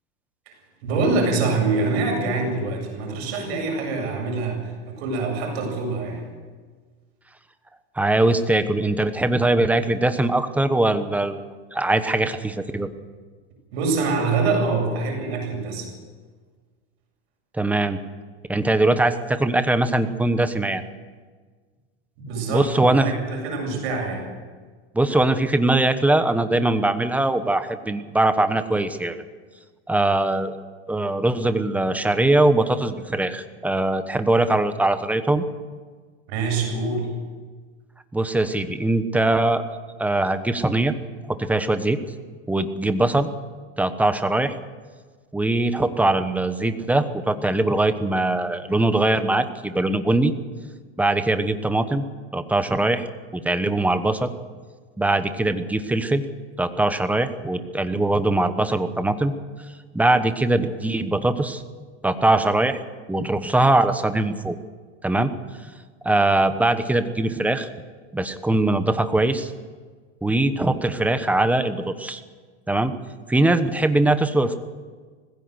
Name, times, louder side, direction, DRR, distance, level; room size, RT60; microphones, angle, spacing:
voice 1, 0.8-6.2 13.7-15.9 22.2-24.3 36.3-37.1, right 3 dB, 65° right, 2 dB, 7.8 m, -25 dB
voice 2, 7.9-12.9 17.5-18.0 18.5-20.8 22.5-23.1 24.9-29.2 29.9-30.5 30.9-35.4 38.1-40.9 41.3-42.0 42.5-43.3 43.8-44.5 45.3-50.3 51.0-52.0 52.3-53.1 53.3-54.3 55.0-56.2 56.6-59.3 59.9-61.6 62.0-62.8 63.1-64.6 65.0-65.3 66.0-67.7 68.1-69.5 70.2-72.2 72.7-72.9 73.3-74.5, right 2 dB, 5° right, 10 dB, 1.1 m, -21 dB
20.0 x 16.0 x 8.1 m, 1.5 s
supercardioid pair, 135°, 33 cm